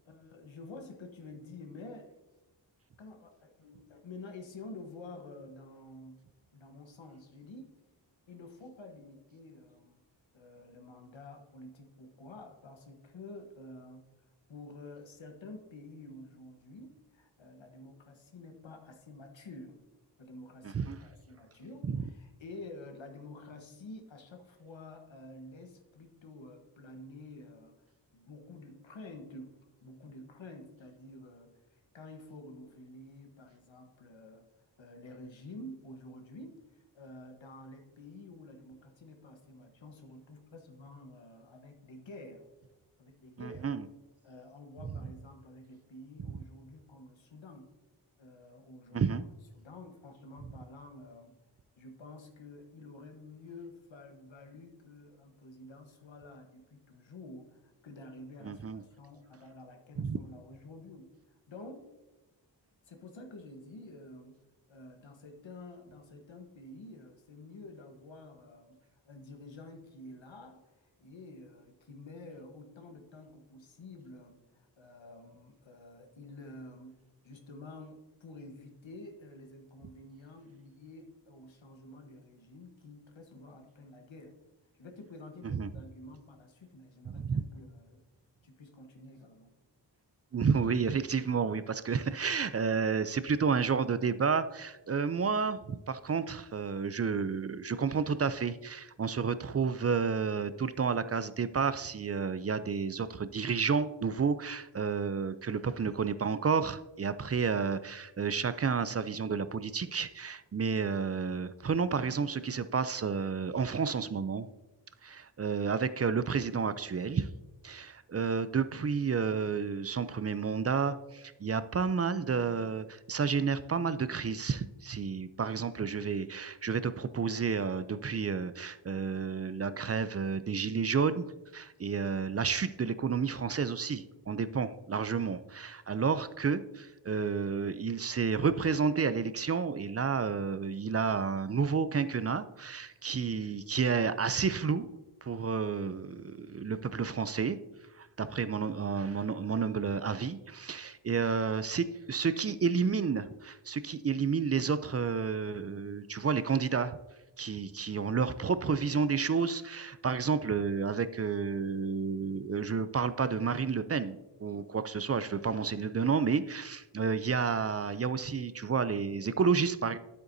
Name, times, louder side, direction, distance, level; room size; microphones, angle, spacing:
voice 1, 0.1-2.1 3.0-6.2 6.5-7.8 8.3-10.0 10.3-14.1 14.5-19.8 20.2-27.8 28.1-34.4 34.8-36.6 36.9-42.5 43.0-43.7 44.2-47.7 48.2-49.1 49.5-51.4 51.8-61.1 61.5-61.9 62.9-64.4 64.7-77.0 77.2-84.3 84.8-88.0 88.4-89.5, left 2 dB, 85° left, 1.2 m, -49 dB
voice 2, 43.4-43.8 48.9-49.3 58.4-58.8 60.0-60.2 85.4-85.7 87.1-87.4 90.3-114.5 115.0-117.3 117.6-131.3 131.5-144.9 145.2-147.6 148.0-157.0 157.4-170.0, right 5 dB, 35° right, 0.4 m, -31 dB
9.8 x 8.0 x 2.6 m
wide cardioid pair, 55°, 45 cm